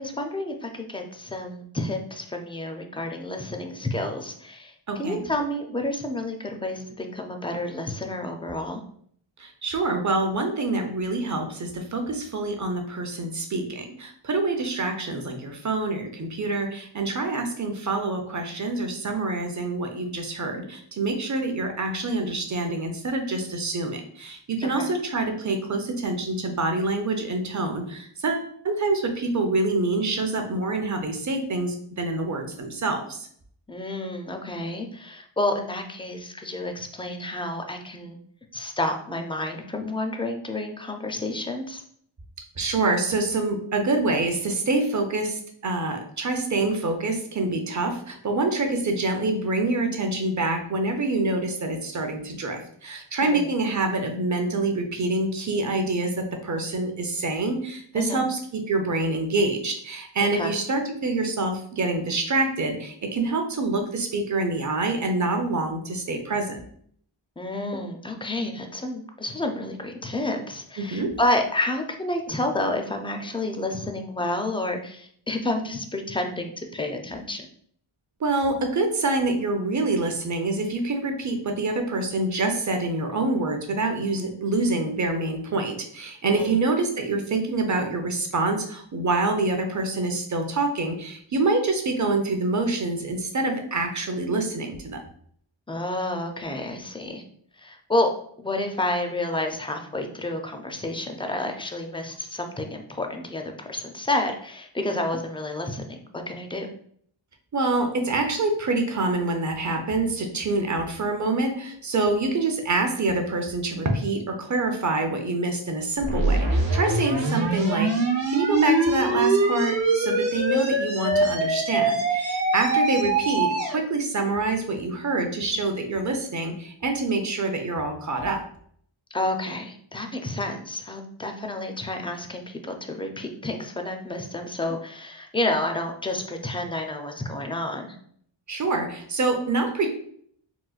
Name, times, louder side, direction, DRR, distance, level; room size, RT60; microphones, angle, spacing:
voice 1, 0.0-8.8 24.7-24.9 33.7-38.2 38.5-41.8 53.2-53.5 58.0-58.2 60.2-60.5 67.4-77.5 86.3-86.5 95.7-97.2 97.6-98.1 98.4-106.7 129.1-138.0, left 1 dB, 10° left, 5 dB, 0.3 m, -30 dB
voice 2, 4.9-5.2 9.4-33.3 42.6-66.6 70.8-71.1 78.2-95.0 107.5-117.9 118.3-128.4 138.5-139.9, right 2 dB, 35° right, 4 dB, 0.6 m, -26 dB
sound 1, 116.0-123.8, right 2 dB, 60° right, 0.8 m, -23 dB
3.9 x 2.2 x 2.4 m, 0.62 s
wide cardioid pair, 60°, 49 cm